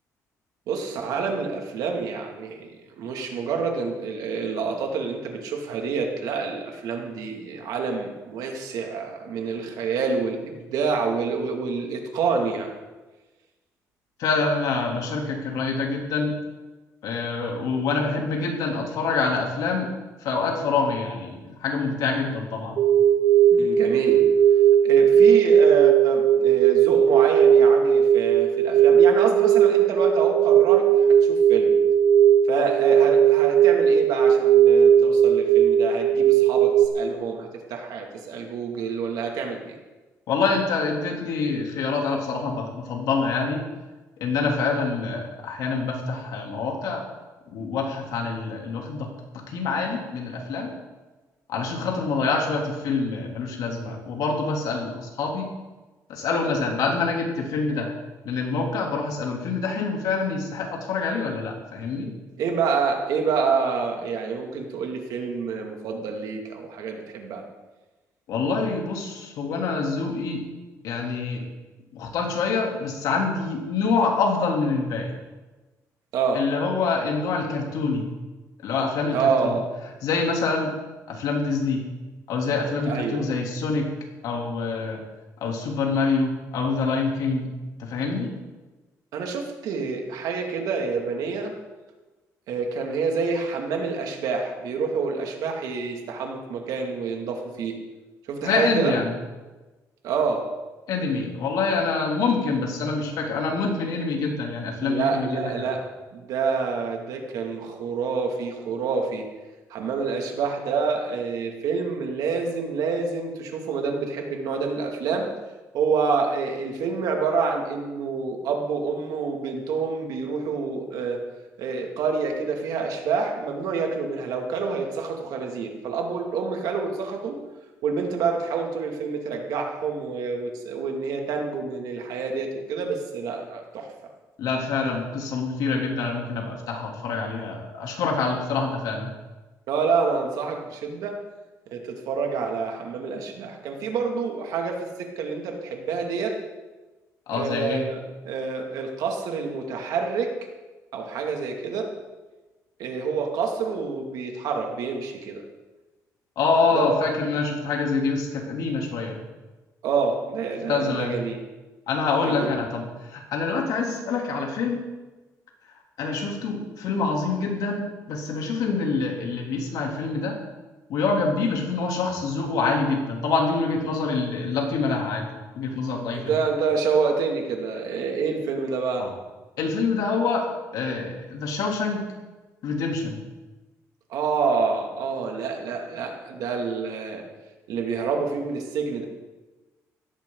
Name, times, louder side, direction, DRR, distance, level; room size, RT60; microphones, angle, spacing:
voice 1, 0.7-12.7 23.5-24.3 24.8-31.8 32.5-39.8 62.4-67.5 76.1-76.4 79.1-79.7 82.9-83.3 89.1-91.6 92.5-97.8 98.3-99.0 100.0-100.4 104.8-105.8 106.1-109.3 109.7-115.3 115.7-121.2 121.6-127.3 127.8-133.9 139.7-141.2 141.7-146.4 147.3-150.3 150.9-151.9 152.8-155.4 156.7-156.9 159.8-161.4 162.2-162.5 176.1-179.1 184.1-187.2 187.7-189.0, right 5 dB, 80° right, 2 dB, 2.5 m, -27 dB
voice 2, 14.2-16.3 17.0-19.9 20.2-22.8 40.3-43.6 44.2-47.0 47.5-49.1 49.5-50.7 51.5-55.5 56.1-57.9 58.2-62.1 68.3-70.4 70.8-71.4 71.9-75.2 76.3-78.1 78.6-79.6 80.0-80.7 81.1-81.8 82.3-83.9 84.2-85.0 85.4-87.5 87.8-88.3 98.4-99.1 100.9-105.7 134.4-139.1 147.3-147.9 156.4-159.2 160.7-161.2 161.9-164.9 166.0-170.3 170.9-176.4 179.0-179.1 179.6-182.0 182.6-183.2, left 4 dB, 80° left, 0 dB, 3.3 m, -26 dB
sound 1, 22.8-36.9, right 9 dB, 50° right, 1.1 m, -17 dB
16.5 x 14.0 x 4.0 m, 1.2 s
cardioid pair, 120°, 6 cm